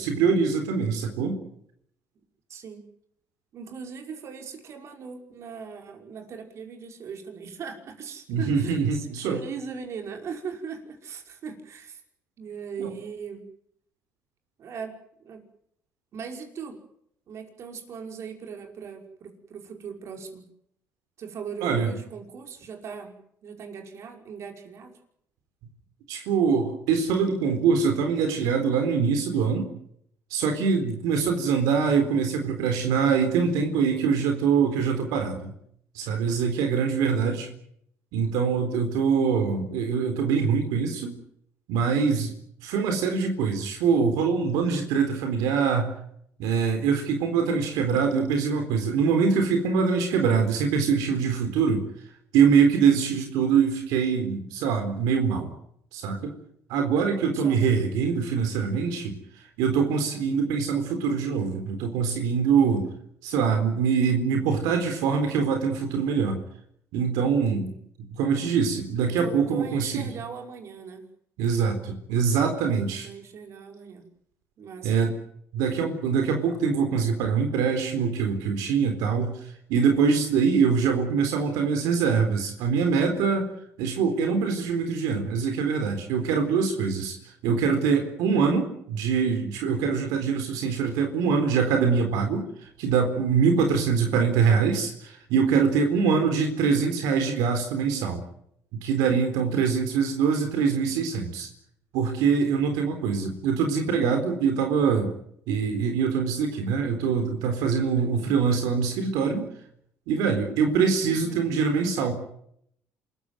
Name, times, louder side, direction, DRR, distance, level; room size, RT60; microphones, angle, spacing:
voice 1, 0.0-1.4 8.3-9.4 12.8-12.9 21.6-21.9 26.1-29.7 30.3-35.5 35.9-37.5 38.1-41.2 41.7-42.3 42.6-45.9 46.4-51.8 52.3-55.5 55.9-56.3 56.7-59.2 59.6-62.9 63.2-66.4 66.9-67.7 68.1-70.1 71.4-73.1 74.8-75.2 75.5-79.3 79.7-83.5 83.8-87.2 87.4-98.2 98.7-101.5 101.9-105.1 105.5-109.5 110.1-112.1, right 6 dB, 90° right, 5 dB, 4.0 m, -24 dB
voice 2, 2.5-2.9 3.5-12.0 12.4-13.5 14.6-15.4 16.1-16.8 17.3-20.4 21.2-23.1 23.4-25.0 57.3-57.6 67.5-67.7 69.2-71.1 72.7-74.1 74.6-75.0 111.0-111.5, right 6 dB, 55° right, 4 dB, 5.5 m, -39 dB
27.5 x 15.5 x 9.4 m, 0.72 s
cardioid pair, 105°, 6 cm